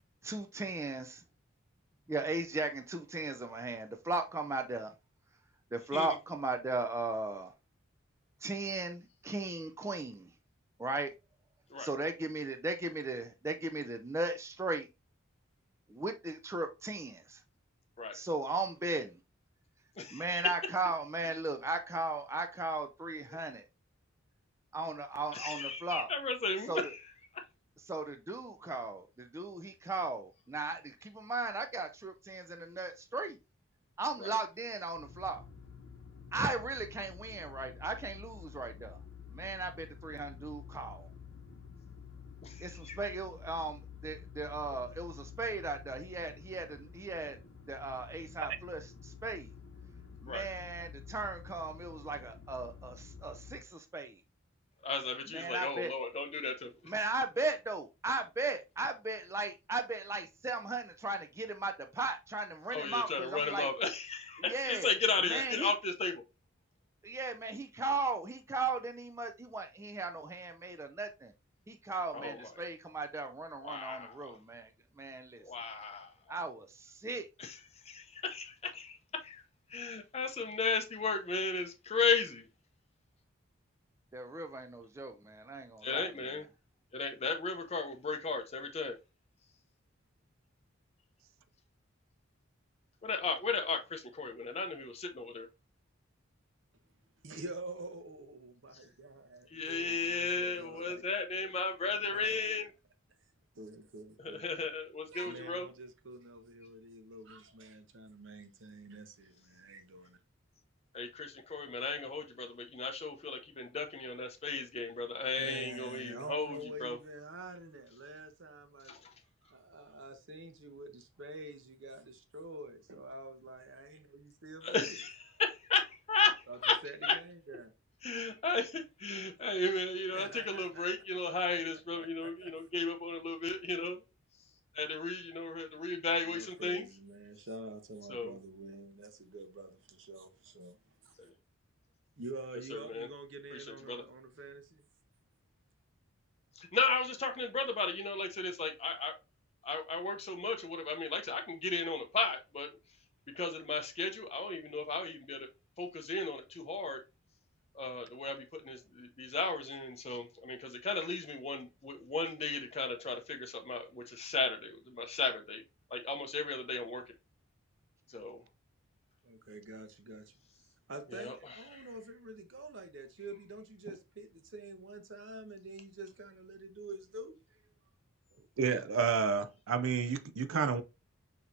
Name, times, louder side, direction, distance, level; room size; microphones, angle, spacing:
voice 1, 0.2-1.2 2.1-4.9 5.7-7.5 8.4-10.3 10.8-11.1 11.8-14.9 15.9-17.4 18.1-19.2 20.1-23.7 24.7-26.1 26.7-26.8 27.9-33.4 34.0-35.4 36.3-39.0 39.3-41.1 42.6-47.4 47.7-49.5 50.2-54.2 55.3-55.9 56.9-63.7 64.5-64.9 65.3-65.7 67.0-71.3 71.7-74.7 75.0-75.4 76.3-77.3 84.1-86.1, right 3 dB, 15° right, 0.3 m, -37 dB
voice 2, 20.0-20.4 25.3-27.0 34.2-34.3 42.4-43.0 50.3-50.4 54.8-56.9 62.7-66.1 72.1-72.4 73.6-74.4 75.4-76.4 77.4-77.6 77.9-79.0 79.2-79.4 79.7-82.5 85.8-86.5 86.9-89.0 93.0-95.5 99.5-102.7 104.2-105.7 110.9-117.0 118.9-119.0 124.6-126.7 127.0-127.1 128.0-134.0 134.7-136.9 138.1-138.3 141.2-141.3 142.7-143.1 143.9-144.0 146.6-149.1 149.6-152.7 153.4-155.5 155.8-157.0 157.7-165.6 165.9-167.0 168.1-168.4 171.1-171.3, left 4 dB, 30° left, 0.6 m, -35 dB
sound 1, 35.0-53.6, left 6 dB, 75° left, 0.8 m, -50 dB
voice 3, 97.2-101.0 102.1-102.5 103.5-104.4 105.1-110.2 115.3-119.0 119.4-125.0 125.3-125.4 126.5-127.7 130.1-130.9 131.2-132.5 136.2-140.8 141.0-141.3 142.2-144.8 169.2-170.4 170.9-177.6, right 2 dB, 65° right, 0.8 m, -47 dB
voice 4, 178.6-180.8, right 6 dB, 90° right, 0.5 m, -30 dB
6.1 x 2.9 x 2.6 m
head